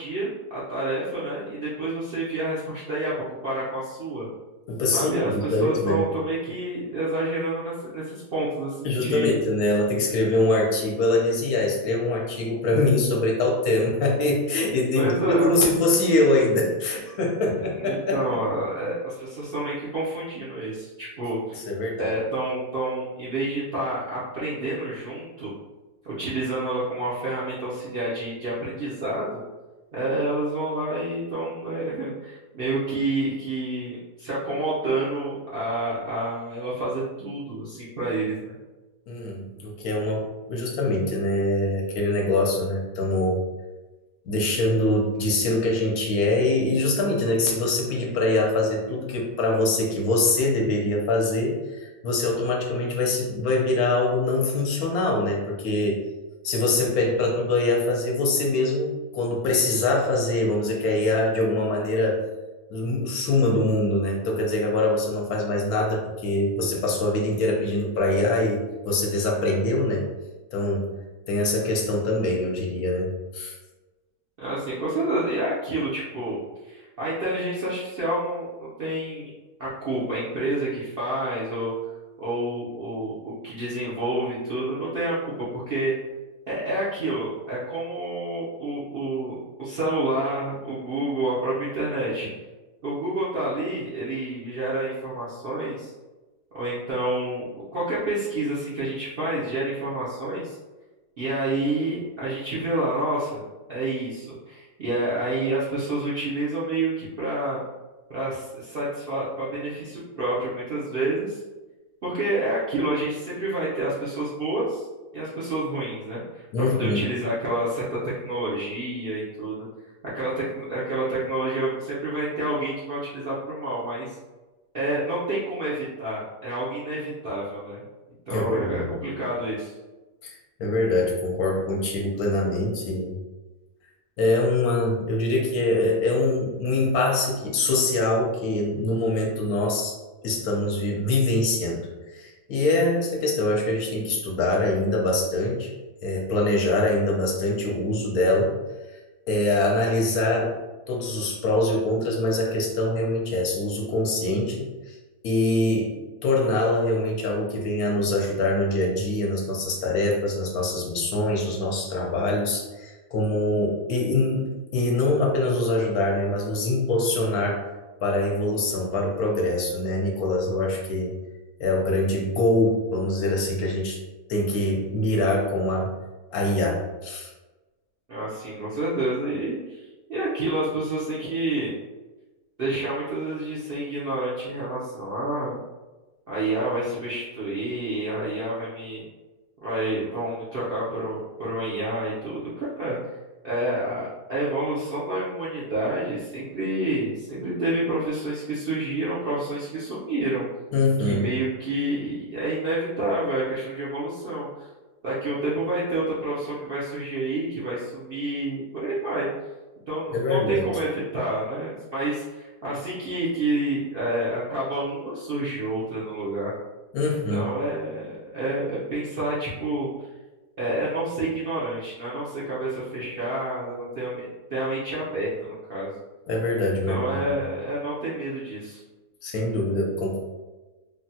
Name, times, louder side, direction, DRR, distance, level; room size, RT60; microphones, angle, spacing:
voice 1, 0.0-4.3 4.9-9.3 14.9-15.5 17.8-21.6 22.0-25.5 26.0-29.4 29.9-38.6 74.4-79.3 79.6-81.7 82.2-85.9 86.5-92.3 92.8-95.9 96.5-100.6 101.2-103.4 103.7-107.6 108.1-111.4 112.0-114.9 115.1-119.7 120.1-124.1 124.7-127.8 128.3-129.7 178.1-181.7 182.6-185.6 186.3-189.0 189.6-193.0 193.4-200.4 201.0-204.7 205.0-209.3 209.9-216.5 217.3-219.9 220.6-224.3 224.5-225.3 225.7-225.9 226.9-228.8, right 1 dB, 60° right, -8 dB, 0.6 m, -28 dB
voice 2, 4.7-6.0 8.8-18.2 21.5-22.1 39.1-43.4 44.3-56.0 56.4-62.2 62.7-70.1 70.5-70.9 71.3-73.5 116.5-117.0 128.3-128.9 130.2-133.2 134.2-145.7 146.0-148.5 149.3-150.6 150.9-154.9 155.2-155.9 156.2-167.6 168.0-171.2 171.6-174.0 174.3-175.9 176.3-177.3 200.7-201.3 210.1-210.7 216.9-217.5 226.3-227.3 229.2-230.2, left 2 dB, 75° left, -1 dB, 1.1 m, -24 dB
3.3 x 2.1 x 2.7 m, 1.1 s
omnidirectional pair, 1.7 m